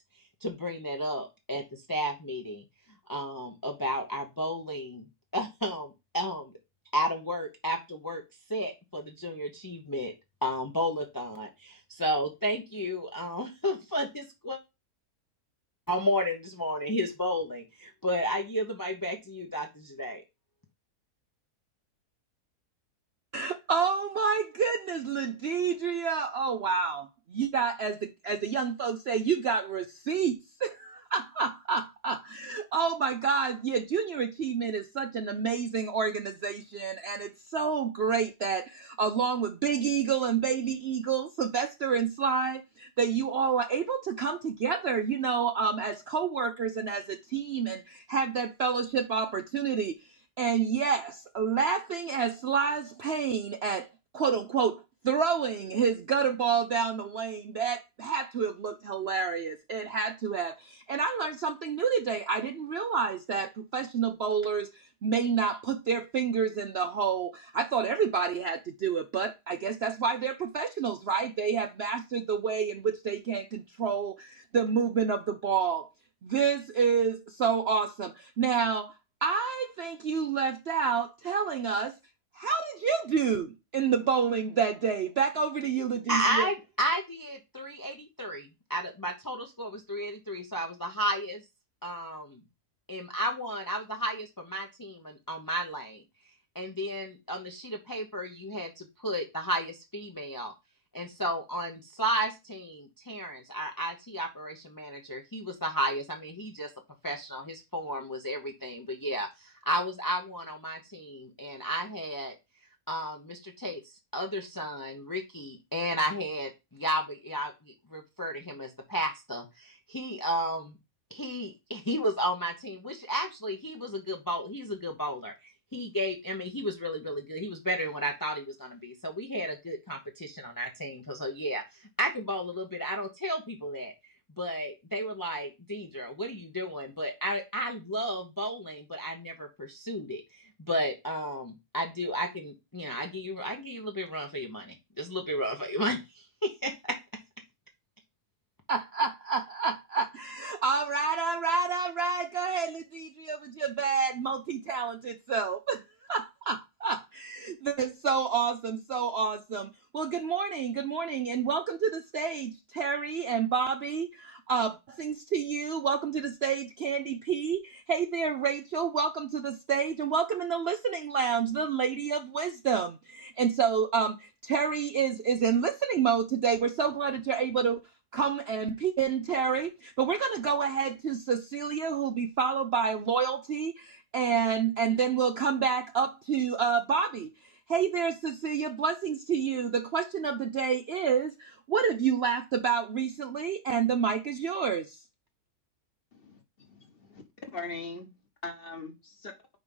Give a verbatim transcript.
to bring that up at the staff meeting um, about our bowling um, um, out of work, after work set for the Junior Achievement um, Bowl-a-thon. So thank you um, for this question. All morning this morning, his bowling. But I yield the mic back to you, Doctor Janae. Oh my goodness, Ladidria. Oh wow. You got, as the as the young folks say, you got receipts. Oh my God. Yeah, Junior Achievement is such an amazing organization, and it's so great that along with Big Eagle and Baby Eagle, Sylvester and Sly, that you all are able to come together, you know, um, as co-workers and as a team and have that fellowship opportunity. And yes, laughing at Sly's pain at quote unquote throwing his gutter ball down the lane, that had to have looked hilarious. It had to have. And I learned something new today. I didn't realize that professional bowlers may not put their fingers in the hole. I thought everybody had to do it, but I guess that's why they're professionals, right? They have mastered the way in which they can control the movement of the ball. This is so awesome. Now, I think you left out telling us, how did you do in the bowling that day? Back over to you, Ladidria. I, I did three eighty-three. Out of, my total score was three eighty-three, so I was the highest. Um, and I won. I was the highest for my team on, on my lane. And then on the sheet of paper, you had to put the highest female. And so on Sly's team, Terrence, our I T operation manager, he was the highest. I mean, he just a professional. His form was everything. But yeah, I was I won on my team, and I had um, Mister Tate's other son, Ricky, and I had y'all, y'all refer to him as the pastor. He um he he was on my team, which actually he was a good bowl. He's a good bowler. He gave, I mean, he was really, really good. He was better than what I thought he was going to be. So we had a good competition on our team. So, yeah, I can bowl a little bit. I don't tell people that. But they were like, Deidre, what are you doing? But I, I love bowling, but I never pursued it. But um, I do, I can, you know, I give you, I give you a little bit of run for your money. Just a little bit of run for your money. All right, all right, all right. Go ahead, Ladidria, with your bad, multi-talented self. That is so awesome, so awesome. Well, good morning, good morning, and welcome to the stage, Terry and Bobby. Uh, blessings to you. Welcome to the stage, Candy P. Hey there, Rachel. Welcome to the stage, and welcome in the listening lounge, the Lady of Wisdom. And so um, Terry is, is in listening mode today. We're so glad that you're able to come and peek in, Terry. But we're going to go ahead to Cecilia, who will be followed by Loyalty, and, and then we'll come back up to uh, Bobby. Hey there, Cecilia. Blessings to you. The question of the day is, what have you laughed about recently? And the mic is yours. Good morning. Um, so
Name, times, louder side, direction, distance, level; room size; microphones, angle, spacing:
voice 1, 0.4-2.6 3.1-5.1 5.3-6.5 6.9-8.2 8.5-10.1 10.4-14.6 15.9-20.2 86.1-91.4 91.8-92.4 92.9-96.0 96.5-100.5 100.9-106.7 107.0-112.3 112.9-117.5 117.9-120.7 121.1-125.3 125.7-133.9 134.4-140.2 140.7-147.0, equal, 20° left, 0.6 m, -33 dB
voice 2, 23.3-50.0 50.4-53.9 54.1-75.9 76.2-78.9 79.2-82.0 82.4-86.5 148.7-155.8 156.1-177.8 178.1-195.0, right 6 dB, 60° right, 0.7 m, -29 dB
voice 3, 196.1-197.2 197.5-198.1 198.4-199.3, left 3 dB, 40° left, 1.1 m, -41 dB
5.2 x 4.9 x 5.3 m
omnidirectional pair, 1.7 m